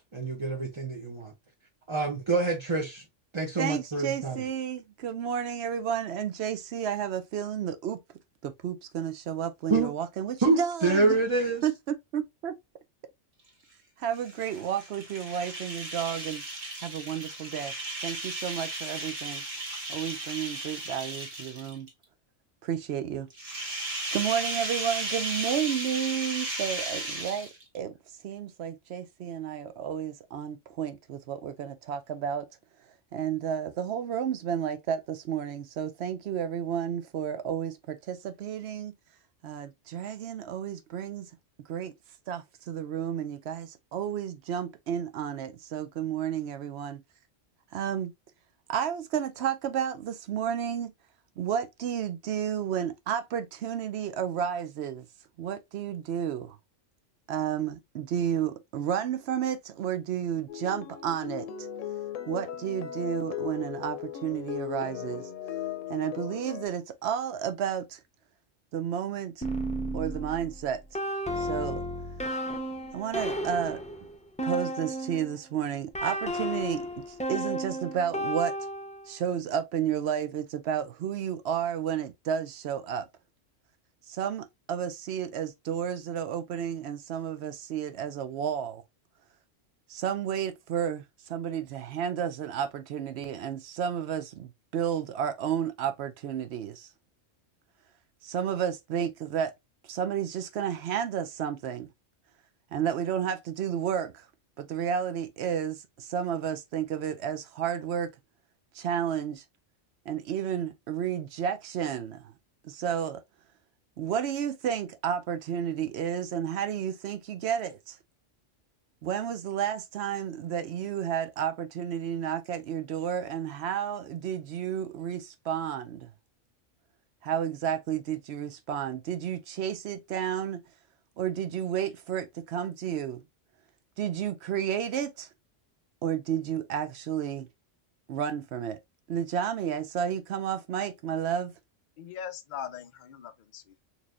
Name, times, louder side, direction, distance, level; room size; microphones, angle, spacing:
voice 1, 0.1-1.3 1.9-3.0 3.3-4.4 9.7-9.9 10.4-11.6, right 3 dB, 30° right, 0.7 m, -26 dB
voice 2, 3.6-8.0 8.4-11.2 11.6-12.6 14.0-16.4 16.8-17.7 18.0-19.4 19.9-21.9 22.6-23.3 24.1-27.5 27.7-27.9 28.2-32.5 33.1-38.9 39.4-41.3 41.7-41.9 42.3-47.0 47.7-48.1 48.7-50.9 51.4-55.1 55.4-56.6 57.3-61.5 62.3-65.3 65.9-68.0 68.7-69.5 69.9-70.8 71.4-71.8 72.9-73.8 74.4-78.5 79.1-83.1 84.1-88.8 89.9-96.9 98.2-99.5 99.9-101.9 102.7-104.3 104.6-108.1 108.7-109.4 110.1-112.3 112.6-113.2 114.0-118.0 119.0-126.1 127.2-130.6 131.2-133.2 134.0-135.3 136.0-137.5 138.1-138.8 139.1-141.5, right 9 dB, 65° right, 0.8 m, -31 dB
sound 1, 14.1-21.9 23.3-27.8, right 2 dB, 45° right, 1.3 m, -35 dB
sound 2, 60.5-66.7, left 10 dB, 90° left, 1.0 m, -37 dB
rndmfm mgreel, 69.4-75.3 75.9-79.1, equal, 10° left, 0.4 m, -33 dB
voice 3, 142.0-143.8, left 8 dB, 65° left, 0.5 m, -40 dB
4.1 x 3.1 x 2.4 m
omnidirectional pair, 1.3 m